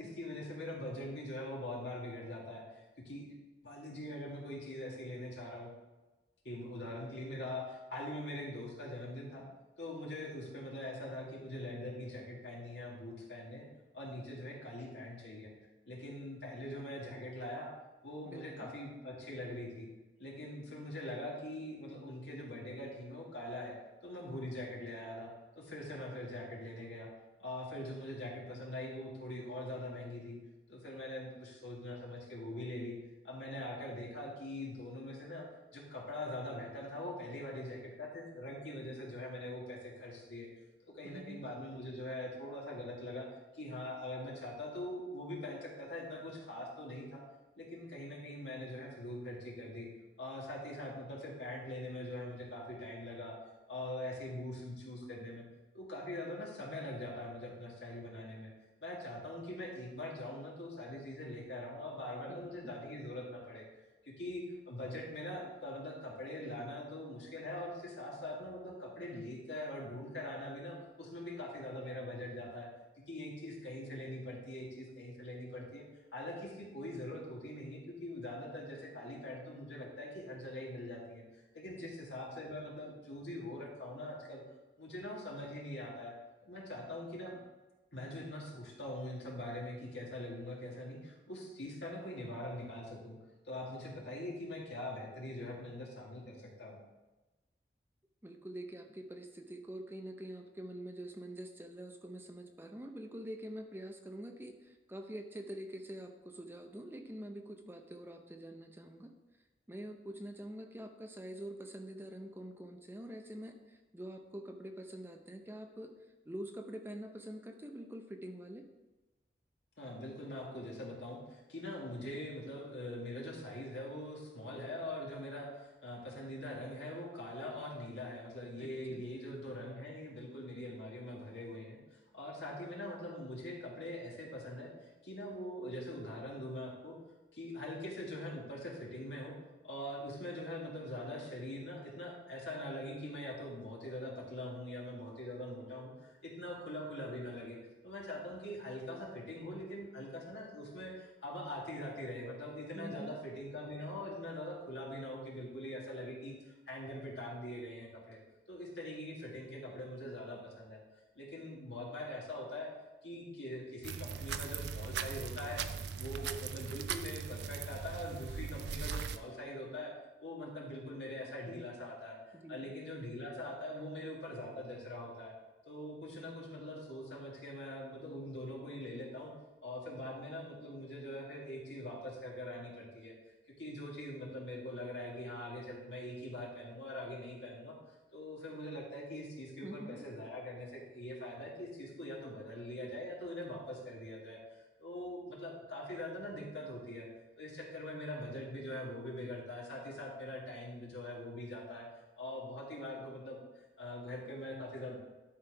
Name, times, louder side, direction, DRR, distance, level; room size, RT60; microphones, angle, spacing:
voice 1, 0.0-3.3 3.6-5.7 6.4-9.5 9.8-13.7 13.9-15.5 15.9-17.7 18.0-19.9 20.2-27.1 27.4-30.4 30.7-33.0 33.2-35.5 35.7-40.5 40.9-43.3 43.5-47.2 47.6-49.9 50.2-53.4 53.7-55.5 55.7-58.5 58.8-63.7 64.0-72.7 73.1-75.8 76.1-84.4 84.8-86.1 86.4-87.4 87.9-93.2 93.5-96.8 119.8-134.7 135.0-137.0 137.3-139.4 139.6-147.6 147.8-158.2 158.5-160.8 161.2-162.7 163.0-165.6 166.0-169.9 170.2-175.3 175.7-179.3 179.6-183.1 183.6-187.8 188.1-197.1 197.4-201.9 202.2-205.0, left 1 dB, 80° left, -3 dB, 2.1 m, -43 dB
voice 2, 18.3-18.7 41.0-41.5 62.6-62.7 81.7-82.0 98.2-109.1 109.7-116.0 116.2-118.7 128.6-129.0 152.7-153.1 172.3-172.7 189.6-190.1, right 1 dB, 10° right, 4 dB, 0.6 m, -46 dB
sound 1, 163.8-169.2, right 6 dB, 75° right, 0.4 m, -39 dB
11.0 x 4.3 x 4.8 m, 1.1 s
head